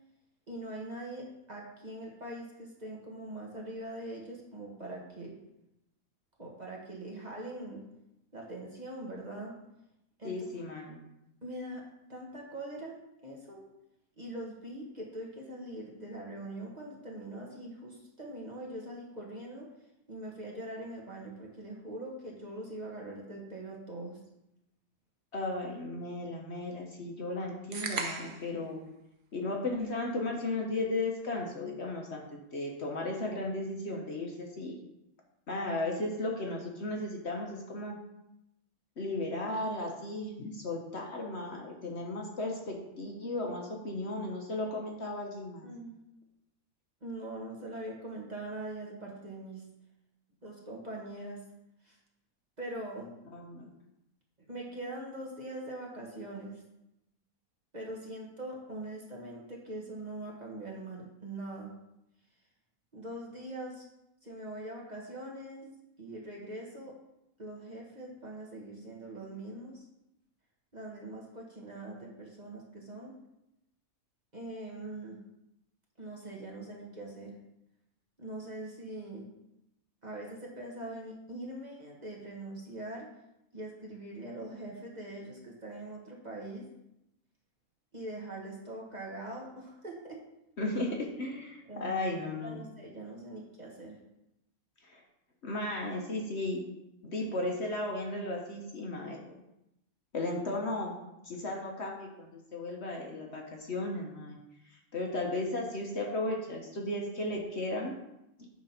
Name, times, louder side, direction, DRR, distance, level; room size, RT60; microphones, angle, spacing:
voice 1, 0.5-5.4 6.4-7.8 8.3-9.6 10.2-10.4 11.4-11.8 12.1-12.9 13.2-13.6 14.2-19.7 20.1-24.2 45.6-46.0 47.0-49.6 50.4-51.4 51.8-52.0 52.6-53.1 54.5-56.6 57.7-61.7 62.9-63.8 64.2-66.9 67.4-69.8 70.7-73.1 74.3-75.2 76.0-77.4 78.2-79.3 80.0-83.1 83.5-86.6 87.9-90.2 90.6-90.8 91.6-91.9 92.4-94.0, right 1 dB, 30° right, -2 dB, 1.5 m, -42 dB
voice 2, 10.2-11.0 25.3-28.8 29.3-32.2 32.5-34.8 35.5-38.0 39.0-45.7 53.3-53.7 90.6-90.9 91.2-92.6 94.8-95.0 95.4-96.6 97.0-99.3 100.1-100.9 101.2-104.4 104.7-107.9 108.4-108.5, left 2 dB, 50° left, 0 dB, 1.3 m, -35 dB
sound 1, 27.7-28.5, right 4 dB, 45° right, 0.8 m, -36 dB
9.1 x 3.9 x 5.8 m, 0.87 s
omnidirectional pair, 1.5 m